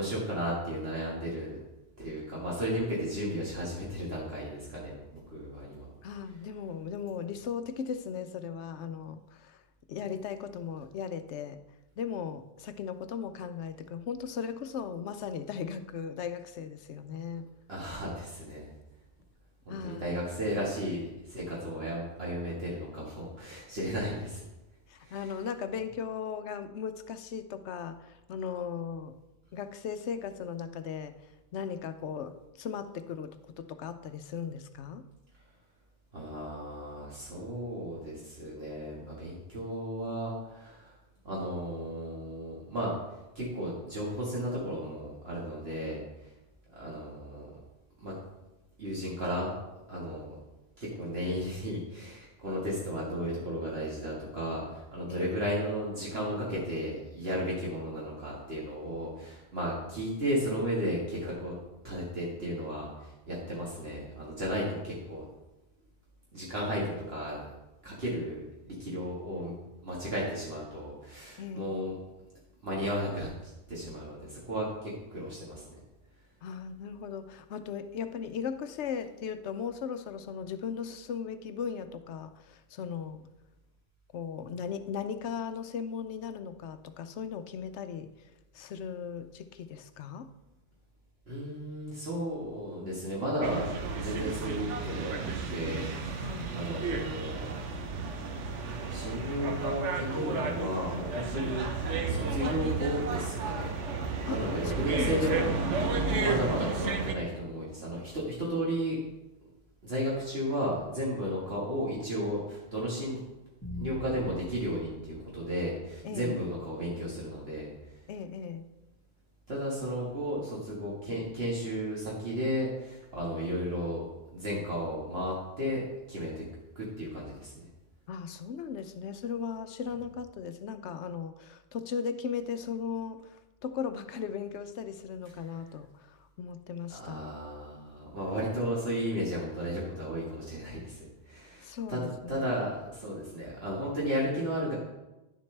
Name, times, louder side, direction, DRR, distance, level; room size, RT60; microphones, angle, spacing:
voice 1, 0.0-1.6 2.0-5.9 17.7-18.7 19.7-24.4 25.0-25.3 36.1-40.9 41.3-42.9 43.4-46.3 46.7-47.5 48.0-48.1 48.8-49.6 49.9-50.4 50.8-61.5 61.8-65.3 66.3-67.5 67.8-69.5 69.8-71.9 72.6-75.6 91.3-97.5 98.9-103.8 104.2-109.0 109.8-113.2 113.7-117.7 119.5-124.1 124.3-125.8 126.1-126.4 126.8-127.5 136.9-144.7, equal, 55° right, -5 dB, 1.9 m, -34 dB
voice 2, 6.0-9.6 9.9-11.6 12.0-17.5 19.7-20.2 24.9-29.2 29.5-31.2 31.5-35.1 55.1-55.4 71.4-71.8 76.4-83.3 84.1-90.3 96.2-96.5 104.3-104.4 104.6-105.6 106.0-106.6 116.0-116.3 118.1-118.7 128.1-137.3 141.6-142.5, left 7 dB, 75° left, 11 dB, 0.9 m, -37 dB
sound 1, 93.4-107.1, right 4 dB, 80° right, 1.1 m, -32 dB
sound 2, 113.6-117.8, equal, 15° left, 1.6 m, -45 dB
10.5 x 7.1 x 3.3 m, 1.0 s
omnidirectional pair, 1.2 m